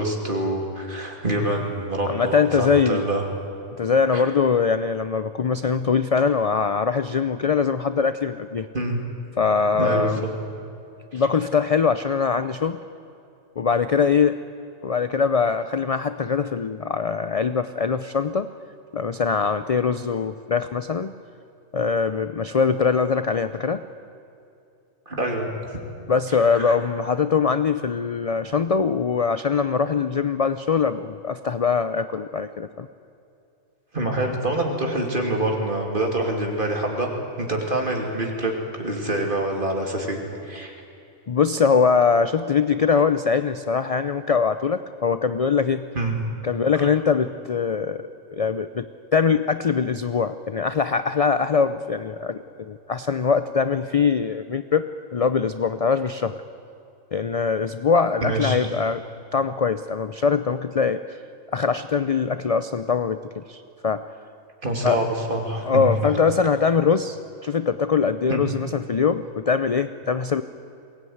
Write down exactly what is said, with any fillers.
توست وجبن عامة مربى انت زي مسطر ده. انت زي انا برضو، يعني لما بكون مثلا يوم طويل فعلا واروح الجيم وكده لازم احضر اكلي من قبلها. ف مم. أيوة بالظبط. باكل فطار حلو عشان انا عندي شغل، وبعد كده ايه، وبعد كده بخلي معايا حتى غدا في العلبة، في علبة في الشنطة. لو مثلا عملت لي رز وفراخ مثلا، آه، مشوية بالطريقة اللي أنا قلت لك عليها، فاكرها؟ أيوة. بس آه، بقوم حاططهم عندي في الشنطة، وعشان لما أروح الجيم بعد الشغل أبقى أفتح بقى آكل بعد كده، فاهم؟ في محل طب انك بتروح الجيم برضه، أنا بدأت أروح الجيم بقالي حبة. أنت بتعمل ميل بريب إزاي بقى ولا على أساس إيه؟ بص، هو شفت فيديو كده هو اللي ساعدني الصراحة، يعني ممكن أبعتهولك. هو كان بيقول لك إيه؟ كان بيقول لك إن أنت بت يعني بت- بتعمل أكل بالأسبوع. يعني أحلى ح- أحلى أحلى يعني أحسن وقت تعمل فيه ميل بريب اللي هو بالأسبوع، ما تعملهاش بالشهر. لان اسبوع الاكل ماشي. هيبقى طعمه كويس، اما بالشهر انت ممكن تلاقي اخر عشر ايام دي الاكل اصلا طعمه ما بيتاكلش. ف هو ف صعب الصراحة. اه فانت مثلا هتعمل رز، تشوف انت بتاكل قد ايه رز مثلا في اليوم، وتعمل ايه، تعمل حساب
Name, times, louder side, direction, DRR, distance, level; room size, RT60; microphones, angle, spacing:
voice 1, 0.0-3.2 4.1-4.3 8.7-9.0 9.8-10.1 11.1-11.3 25.1-25.5 26.5-26.7 33.9-37.1 37.4-40.7 45.9-46.2 46.8-46.9 58.2-58.6 64.6-66.1 68.3-68.4, right 1 dB, 40° right, 1 dB, 3.0 m, -26 dB
voice 2, 2.1-3.1 3.8-8.7 9.4-10.2 11.1-12.8 13.6-14.4 14.8-18.5 18.9-21.1 21.7-23.8 26.1-32.9 41.3-45.8 46.4-56.4 57.1-59.0 59.3-61.2 61.5-64.0 64.8-65.0 65.6-67.2 67.4-70.4, left 5 dB, 50° left, 11 dB, 0.4 m, -22 dB
22.0 x 18.0 x 9.4 m, 2.6 s
omnidirectional pair, 1.4 m